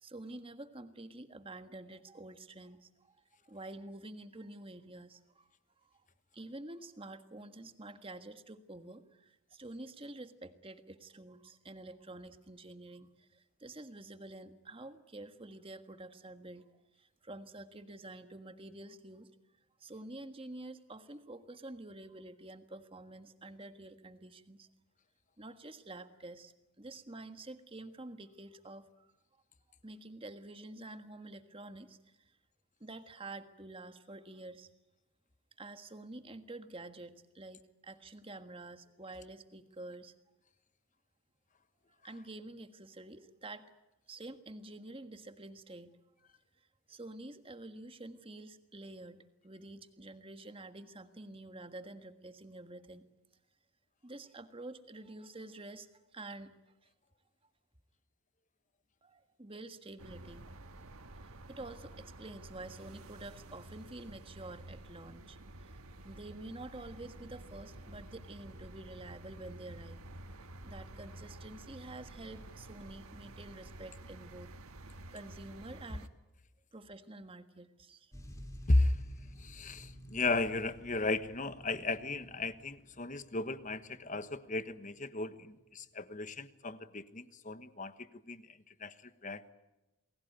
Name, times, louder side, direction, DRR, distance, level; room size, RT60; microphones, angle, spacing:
voice 1, 0.0-5.5 5.8-6.1 6.3-19.3 19.8-24.7 25.4-29.1 29.8-32.4 32.8-34.7 35.6-40.1 42.0-43.7 44.1-46.0 46.6-53.1 54.0-56.5 59.0-70.0 70.4-74.5 75.1-76.1 76.7-78.1, right 2 dB, 25° right, 9 dB, 1.6 m, -49 dB
sound 1, 60.0-76.1, right 1 dB, 80° right, 1.5 m, -51 dB
sound 2, 78.1-85.6 86.3-86.4, equal, 15° left, 3.6 m, -53 dB
voice 2, 79.4-89.5, left 2 dB, 35° left, 12 dB, 1.2 m, -35 dB
29.5 x 21.0 x 9.3 m, 1.0 s
head